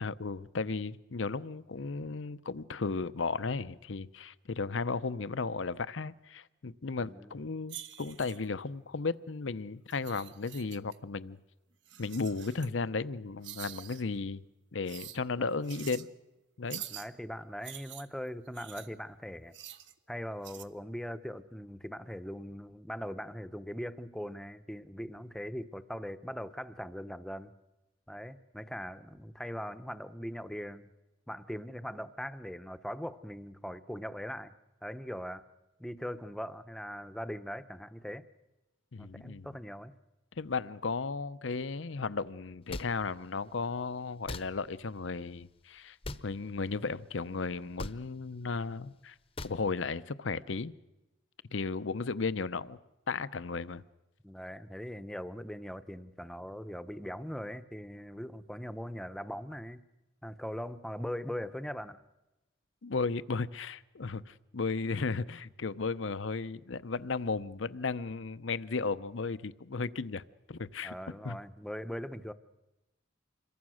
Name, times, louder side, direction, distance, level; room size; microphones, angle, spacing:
voice 1, 0.0-11.4 12.0-14.4 14.7-16.1 16.6-16.8 38.9-39.5 40.4-49.1 49.4-50.7 51.5-52.8 53.1-53.8 62.8-70.9 71.2-71.4, left 4 dB, 75° left, 0.7 m, -35 dB
voice 2, 7.0-7.4 16.9-19.5 20.1-27.5 28.1-30.9 31.3-34.5 34.8-35.5 35.8-38.2 39.0-39.9 54.2-59.8 60.2-62.0 70.8-72.3, equal, ahead, 0.8 m, -40 dB
sound 1, 7.7-8.5 9.9-11.0 11.9-12.7 13.4-14.0 14.9-15.2 15.6-16.1 16.7-17.1 17.6-18.9 19.5-19.9 20.4-20.6, right 12 dB, 65° right, 1.1 m, -46 dB
Stamp on Paper (dry), 42.7-42.9 44.3-44.4 46.0-46.2 47.8-48.0 49.4-49.6, left 2 dB, 30° left, 0.9 m, -38 dB
27.0 x 22.0 x 6.4 m
head